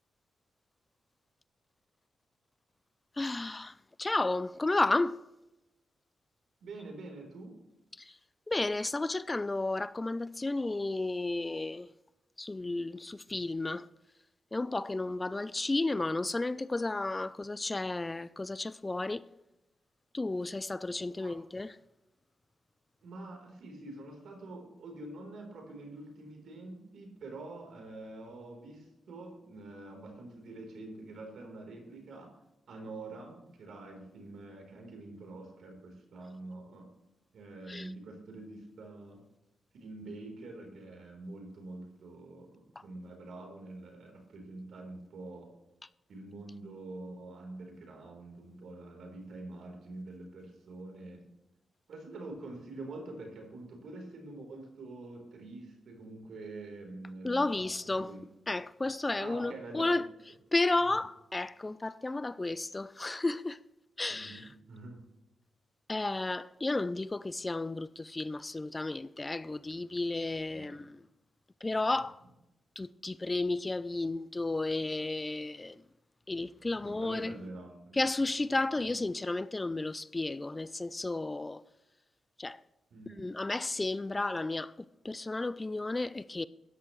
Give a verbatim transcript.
Ciao, come va? Bene, bene, tu? Bene, stavo cercando raccomandazioni sul- su film. È un po' che non vado al cinema, non so neanche cosa, cosa c'è, cosa c'è fuori. Tu sei stato recentemente? Ma sì, sì, sono stato, oddio, non proprio negli ultimi tempi, però eh, ho visto eh, abbastanza di recente, che in realtà è una replica, Anora, che era il film che ha anche vinto l'Oscar quest'anno, eh, di questo regista Tim Baker, che è molto, molto, secondo me, bravo nel rappresentare un po' il mondo underground, un po' la, la vita ai margini delle persone. Questo te lo consiglio molto perché appunto pur essendo molto triste, comunque L'ho mh, visto. così. Ecco, questo è Ah, ok, uno, l'hai già uno... visto. Però, ecco, partiamo da questo. Mhm. Eh, io non dico che sia un brutto film assolutamente, è godibile, mh, però tutti i premi che ha vinto e il Un po' clamore esagerato. che ha suscitato, io sinceramente non me lo spiego, nel senso, cioè, Mm. mh, a me sembra, la mia personale opinione è che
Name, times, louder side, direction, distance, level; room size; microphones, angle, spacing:
voice 1, 3.2-5.2 8.0-8.2 8.5-11.9 12.4-13.9 14.5-19.2 20.1-21.7 37.7-37.9 42.8-42.9 57.2-58.1 58.5-60.1 60.5-63.6 64.0-64.5 65.9-71.0 71.6-72.2 72.8-75.8 76.3-77.4 77.9-81.6 82.4-82.6 83.2-86.5, left 2 dB, 20° left, 0.4 m, -33 dB
voice 2, 6.6-7.6 13.3-13.4 21.2-21.3 23.0-32.4 32.7-36.9 37.3-39.2 39.8-45.5 46.1-51.2 51.9-58.2 59.2-60.1 64.1-65.0 70.5-70.9 76.8-78.0 78.8-78.9 82.9-83.2, right 2 dB, 75° right, 3.8 m, -46 dB
13.5 x 10.5 x 3.2 m
cardioid pair, 90°, 0 cm